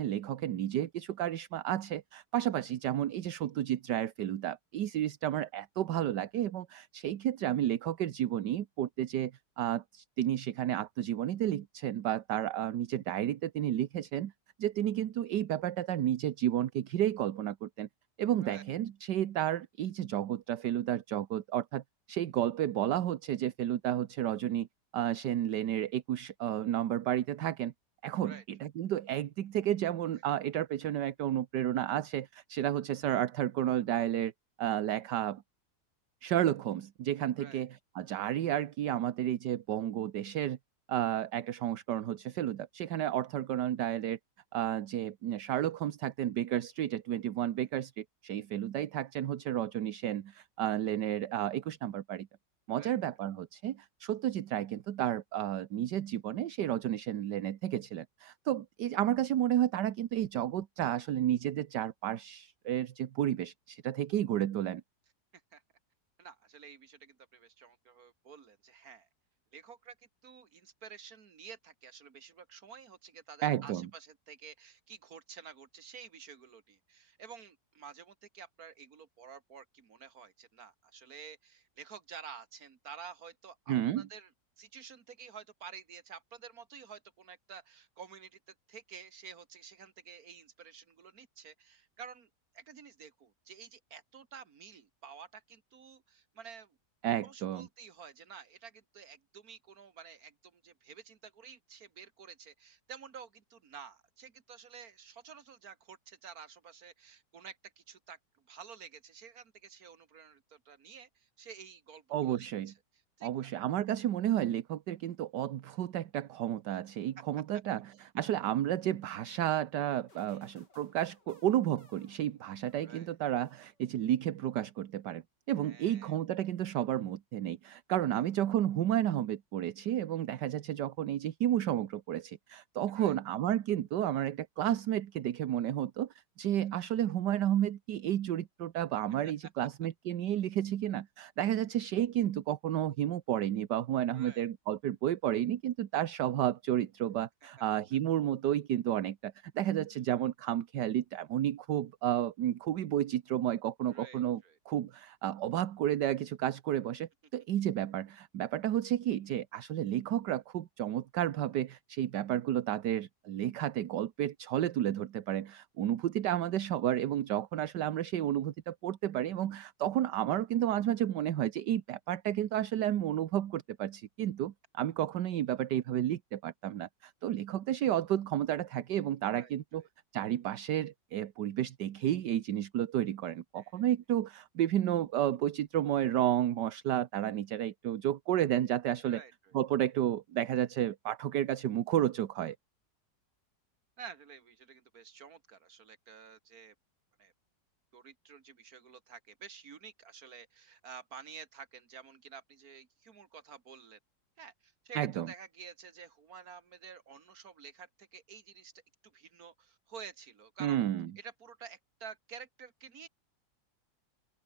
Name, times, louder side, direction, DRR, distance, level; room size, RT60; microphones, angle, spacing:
voice 1, 0.0-14.3 14.6-17.9 18.2-21.8 22.1-24.7 24.9-27.7 28.0-34.3 34.6-35.4 36.2-40.6 40.9-44.2 44.5-52.3 52.7-64.8 73.4-73.9 83.7-84.1 97.0-97.7 112.1-112.7 113.2-125.2 125.5-136.1 136.4-179.8 180.1-189.2 189.5-192.6 205.0-205.3 210.6-211.1, right 12 dB, 70° right, 1.5 m, -32 dB
voice 2, 37.4-37.7 47.6-47.7 52.7-53.0 65.5-65.6 66.2-69.1 69.5-84.3 84.6-92.3 92.5-96.8 97.2-112.7 113.2-113.5 120.3-120.4 122.8-123.1 125.5-126.2 128.1-128.2 132.9-133.1 139.2-139.3 144.1-144.5 149.9-150.0 153.8-154.6 165.4-165.5 179.3-179.9 183.6-183.7 189.1-189.6 194.0-196.7 197.2-197.3 197.9-204.0 204.4-208.7 209.0-210.8 211.2-213.1, right 7 dB, 55° right, 2.2 m, -51 dB
sound 1, 120.1-123.0 123.4-124.1, left 3 dB, 70° left, 6.1 m, -64 dB
open air
omnidirectional pair, 1.9 m